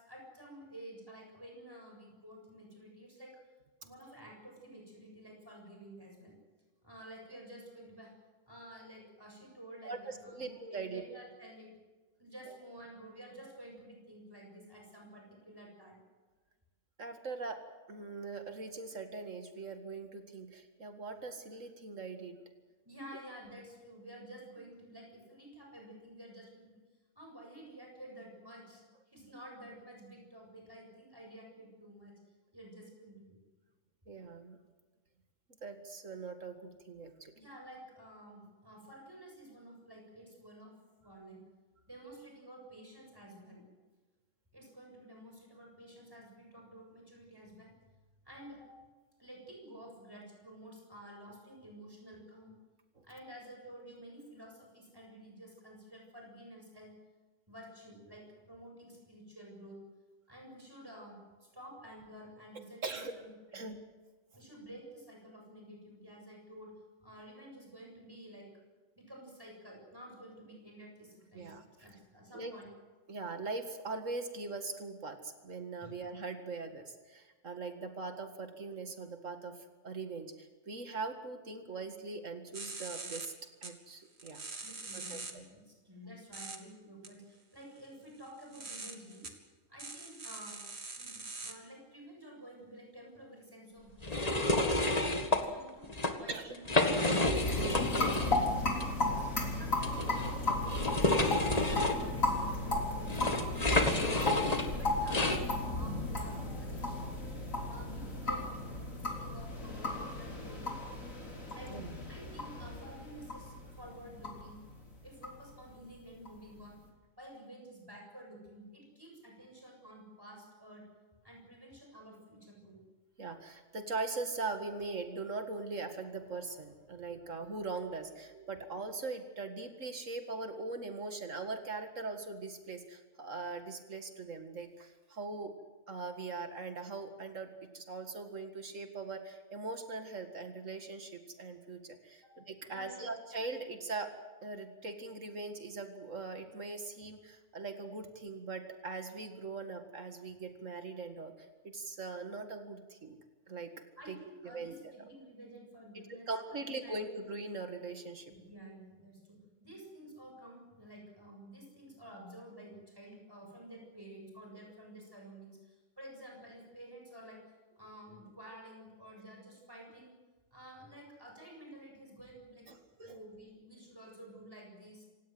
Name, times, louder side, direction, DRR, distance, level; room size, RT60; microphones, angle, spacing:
voice 1, 0.0-3.4 3.8-6.3 6.8-8.1 8.5-11.7 12.2-16.0 22.8-26.8 27.2-32.1 32.5-33.4 37.3-41.4 41.9-43.6 44.5-47.7 48.2-48.7 49.2-52.5 53.0-56.9 57.5-59.8 60.3-63.7 64.3-66.7 67.0-68.5 69.0-71.5 71.8-72.7 75.8-76.0 84.6-89.3 89.7-90.6 91.0-95.1 95.4-97.8 98.1-99.2 99.5-103.3 104.1-107.0 107.7-110.7 111.5-114.6 115.0-116.8 117.2-120.9 121.2-122.8 142.2-142.3 142.7-143.1 154.0-157.1 158.3-167.4 167.8-170.2 170.5-172.7 173.0-175.1, right 1 dB, 15° right, 1 dB, 7.3 m, -51 dB
voice 2, 9.8-11.0 12.5-12.6 17.0-17.6 17.9-22.4 34.1-34.6 35.6-37.3 53.0-53.1 62.8-63.1 63.5-63.8 71.3-71.6 72.3-72.5 73.1-79.6 79.8-83.3 83.6-84.4 84.9-85.4 96.3-96.5 111.7-111.9 123.2-135.5 135.9-144.1 144.4-151.3 151.7-153.2 153.5-153.7 154.1-154.2 154.4-154.8 155.9-158.3 172.7-173.2, right 3 dB, 75° right, 6 dB, 2.3 m, -41 dB
sound 1, 82.5-83.3 83.6-83.7 84.2-85.3 86.3-86.6 87.0-87.1 88.2-89.3 89.8-91.5, right 3 dB, 50° right, 2.5 m, -43 dB
sound 2, 94.0-95.4 95.8-96.1 96.5-98.4 98.8-98.9 99.8-105.4, left 2 dB, 30° left, 1.9 m, -30 dB
sound 3, 97.3-116.6, left 2 dB, 90° left, 4.1 m, -35 dB
27.0 x 17.5 x 7.8 m, 1.3 s
omnidirectional pair, 1.3 m